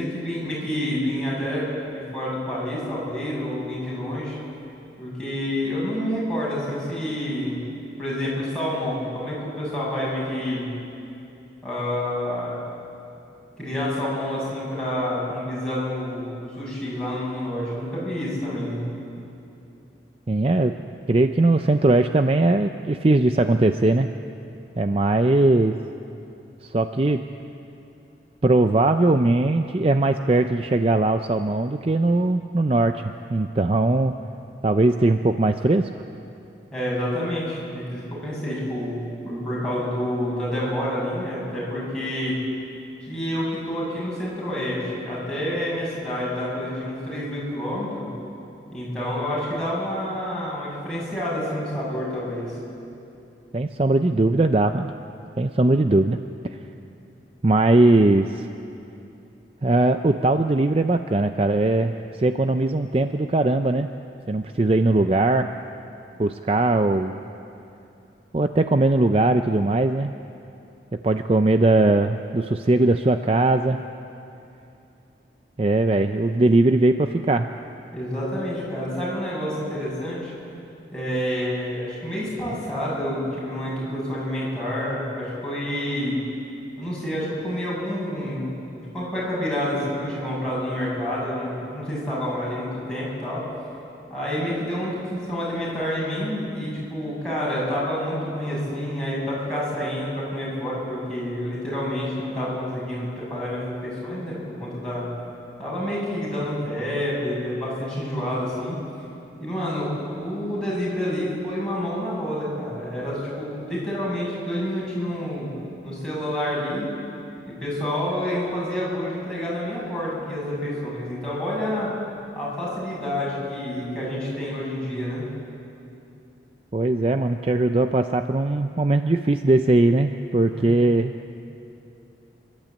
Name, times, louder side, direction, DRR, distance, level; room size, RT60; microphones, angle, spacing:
voice 1, 0.0-1.7 1.9-4.4 5.0-7.6 8.0-10.7 11.6-12.6 13.6-18.8 36.7-42.4 43.1-48.1 48.7-52.6 77.9-80.3 80.9-86.2 86.8-88.5 88.9-93.4 94.1-105.1 105.6-108.8 109.4-115.5 115.8-116.9 117.5-121.9 122.3-125.2 130.5-130.7, equal, 5° left, -7 dB, 7.4 m, -28 dB
voice 2, 20.3-20.7 21.1-24.1 24.8-25.8 26.6-27.2 28.4-33.0 33.3-34.2 34.6-35.9 53.5-54.9 55.4-56.6 57.4-58.5 59.6-63.9 64.3-65.5 66.2-67.2 68.3-70.1 70.9-73.8 75.6-77.5 126.7-131.1, right 2 dB, 35° right, 8 dB, 0.5 m, -20 dB
28.5 x 12.0 x 8.6 m, 2.8 s
head